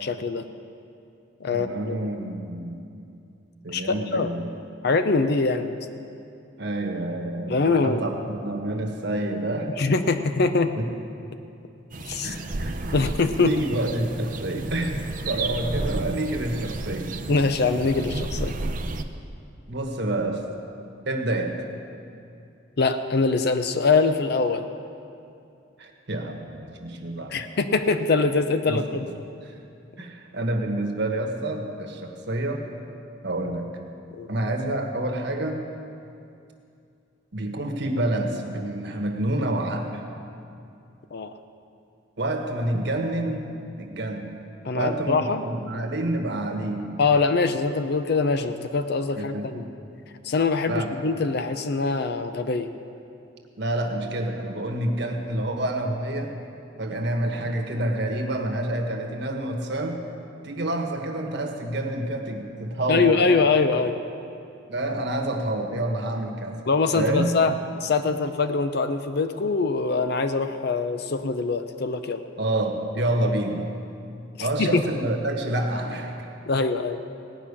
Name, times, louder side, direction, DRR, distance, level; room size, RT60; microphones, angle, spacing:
voice 1, 0.0-0.5 1.4-2.0 3.7-4.3 4.8-5.8 7.5-8.0 9.8-10.7 12.1-12.3 12.9-13.5 17.3-18.5 22.8-24.7 27.3-29.1 34.1-34.3 41.1-41.3 44.7-45.4 47.0-49.6 50.2-52.7 62.9-63.9 66.7-67.5 67.8-72.2 74.4-74.8 76.5-77.0, left 4 dB, 55° left, 9 dB, 0.6 m, -23 dB
voice 2, 1.5-2.8 3.6-4.5 6.6-9.7 10.8-10.9 12.2-12.8 13.4-15.0 15.2-17.2 19.7-20.4 21.1-21.6 25.8-27.5 28.7-29.0 30.0-32.7 33.2-33.7 34.3-35.7 37.3-40.0 42.2-43.5 43.8-44.3 44.7-46.9 49.1-49.6 50.7-51.0 53.6-56.4 56.8-60.0 60.4-63.4 64.7-66.6 66.9-67.3 72.4-73.6 74.4-76.3, right 1 dB, 60° right, 3 dB, 1.5 m, -28 dB
sound 1, 11.9-19.0, right 2 dB, 45° right, 0.6 m, -32 dB
17.5 x 5.9 x 9.8 m, 2.6 s
head